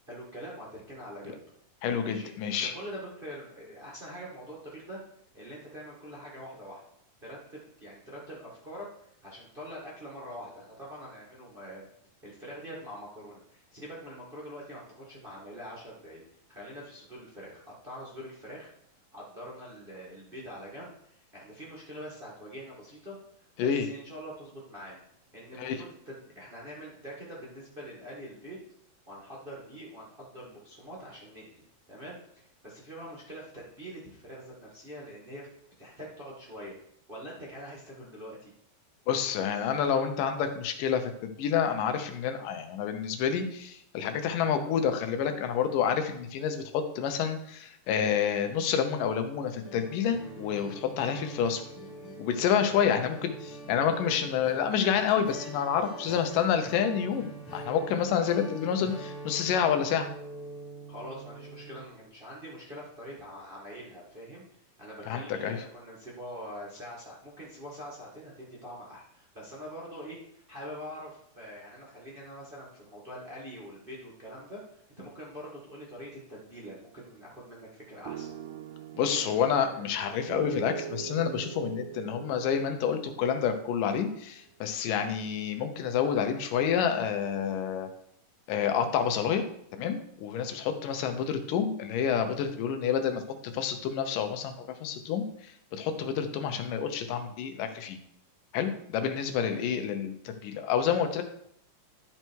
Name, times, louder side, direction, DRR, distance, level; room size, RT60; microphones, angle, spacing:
voice 1, 0.1-1.4 2.0-5.0 5.3-6.8 7.2-11.9 12.2-18.7 19.1-23.2 23.6-25.0 25.3-28.6 29.1-31.6 31.9-35.4 35.8-36.7 37.1-38.5 52.7-52.8 60.9-64.4 64.8-78.3 99.5-99.8, equal, 25° right, -5 dB, 1.4 m, -44 dB
voice 2, 1.8-2.7 23.6-23.9 25.6-25.8 39.1-51.6 52.2-60.1 65.1-65.6 79.0-87.9 88.5-89.4 89.8-93.2 93.5-98.0 98.5-101.2, left 8 dB, 85° left, 7 dB, 2.5 m, -28 dB
acoustic.coda, 49.6-61.8, right 2 dB, 45° left, 2.8 m, -44 dB
sound 1, 78.1-84.1, right 10 dB, 80° right, 2.0 m, -42 dB
12.0 x 4.5 x 4.6 m, 0.72 s
omnidirectional pair, 3.7 m